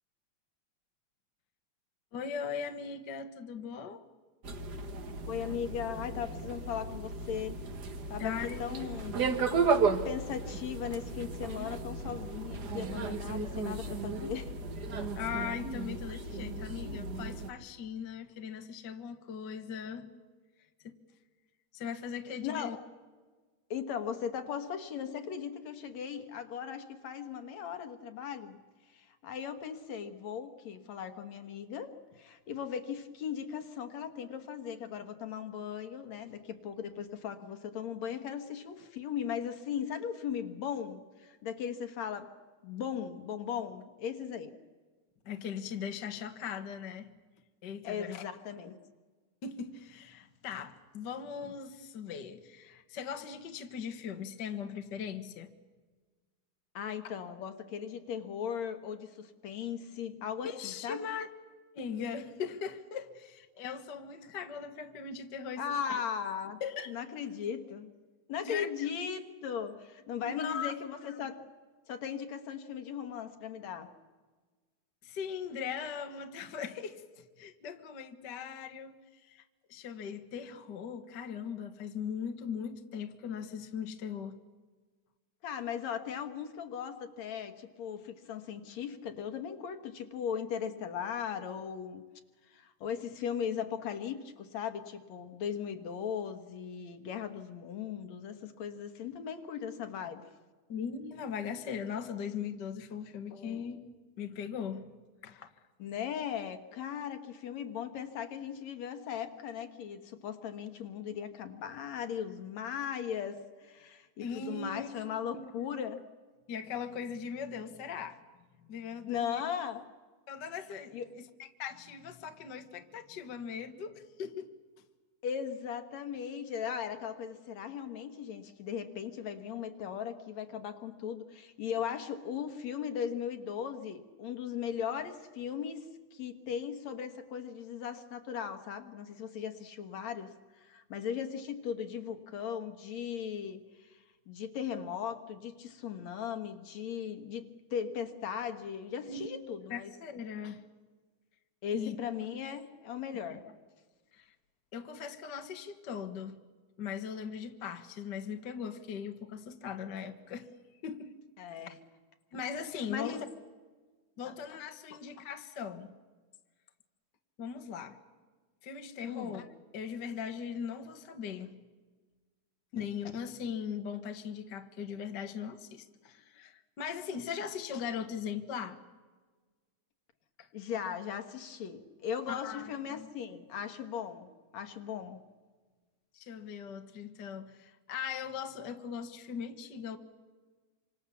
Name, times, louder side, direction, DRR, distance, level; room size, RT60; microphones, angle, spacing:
voice 1, 2.1-4.0 8.2-8.6 15.0-20.1 20.8-21.0 21.7-22.8 45.2-47.1 47.6-48.2 49.4-55.5 60.4-61.3 61.7-66.0 66.6-66.9 68.4-68.9 70.2-70.7 75.0-79.4 79.7-84.4 100.7-103.9 104.2-104.9 105.2-105.5 114.2-115.6 116.5-118.2 118.7-119.4 120.3-124.5 149.1-149.3 149.7-150.6 151.7-151.9 154.1-154.3 154.7-156.4 156.8-160.5 160.8-161.2 162.3-163.2 164.2-165.9 167.4-168.0 168.6-169.5 169.7-171.6 172.7-178.8 180.4-180.5 182.3-183.1 186.1-190.0, left 7 dB, 45° left, 7 dB, 1.5 m, -39 dB
sound 1, 4.4-17.5, right 4 dB, 45° right, 1.6 m, -34 dB
voice 2, 5.3-7.6 8.1-9.2 9.8-14.5 22.4-22.7 23.7-28.6 28.9-42.3 42.6-44.6 47.8-48.8 56.7-61.0 65.6-66.6 66.9-67.9 68.3-71.4 71.9-73.9 85.4-92.1 92.5-100.2 105.8-116.0 119.1-119.9 120.9-121.2 125.2-149.9 151.6-153.4 161.4-161.8 162.9-163.2 164.3-164.4 164.9-165.0 169.0-169.4 172.7-172.9 180.5-185.2, left 8 dB, 65° left, 9 dB, 2.6 m, -38 dB
27.5 x 26.0 x 7.1 m, 1.4 s
omnidirectional pair, 3.5 m